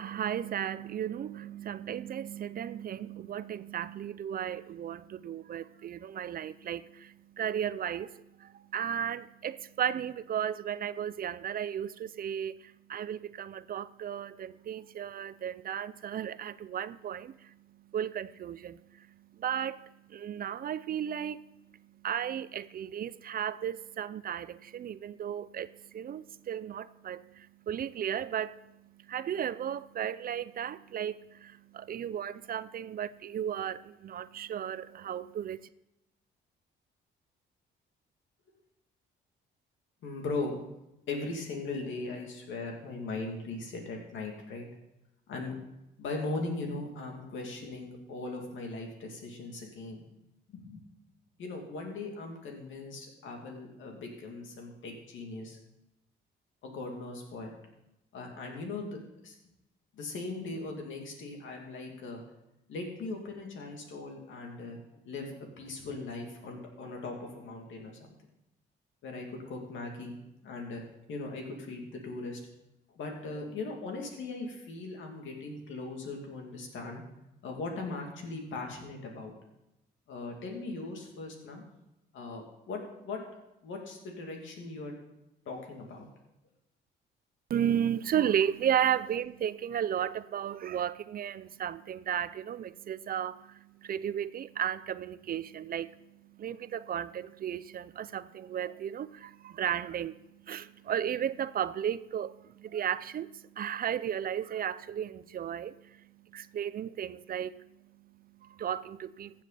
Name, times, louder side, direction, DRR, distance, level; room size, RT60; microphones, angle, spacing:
voice 1, 0.0-35.7 87.5-109.4, right 9 dB, 50° right, 16 dB, 0.4 m, -34 dB
voice 2, 40.0-40.5 41.1-44.7 45.3-45.6 46.0-50.0 50.5-50.8 51.4-55.6 56.6-57.5 58.1-59.4 59.9-62.2 62.7-64.8 65.0-68.2 69.0-70.2 70.4-70.8 71.1-72.4 72.9-77.0 77.4-79.3 80.1-81.6 82.1-83.2 83.6-84.9 85.5-86.1, left 3 dB, 75° left, 1 dB, 2.6 m, -39 dB
15.0 x 7.3 x 4.2 m, 0.90 s
cardioid pair, 90°, 20 cm